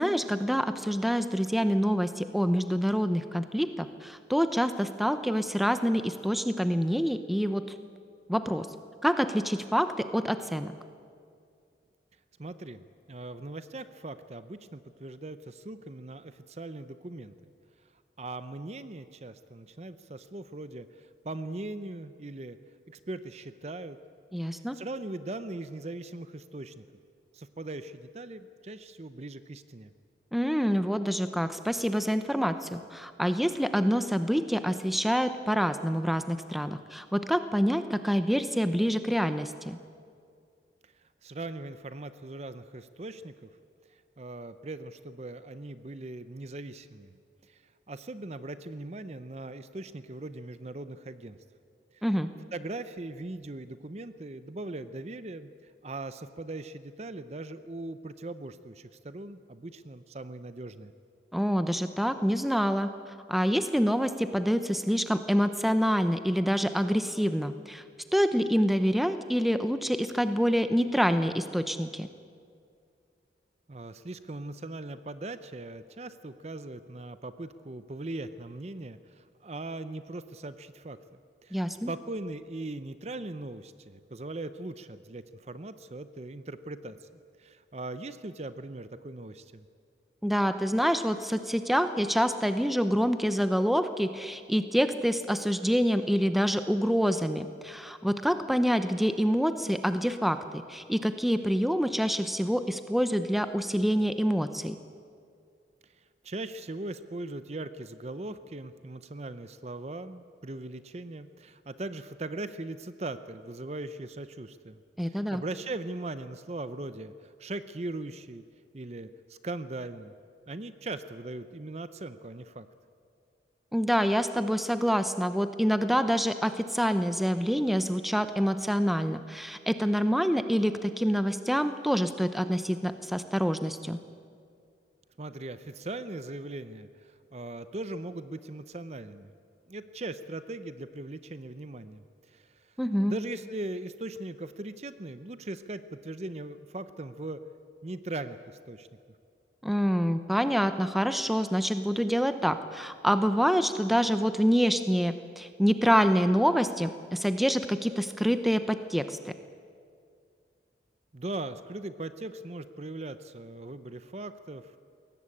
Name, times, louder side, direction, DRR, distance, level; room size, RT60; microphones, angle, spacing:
voice 1, 0.0-7.6 8.3-8.7 9.0-10.7 24.3-24.8 30.3-39.8 52.0-52.3 61.3-62.9 63.3-67.8 68.1-72.1 81.5-81.9 90.2-104.7 115.0-115.4 123.7-134.0 142.8-143.2 149.6-159.3, equal, ahead, 9 dB, 0.7 m, -26 dB
voice 2, 12.4-17.5 18.2-22.6 22.9-24.0 24.7-26.9 27.3-29.9 40.8-40.9 41.2-43.5 44.2-47.2 47.4-47.6 47.9-51.4 51.9-52.0 52.5-55.5 55.8-60.9 73.7-87.0 87.4-89.6 106.2-118.4 118.7-120.1 120.5-122.7 135.2-139.3 139.7-142.0 142.3-142.7 143.1-147.4 147.8-148.9 161.1-164.8, right 2 dB, 35° right, 13 dB, 0.7 m, -40 dB
22.0 x 18.0 x 8.5 m, 2.3 s
head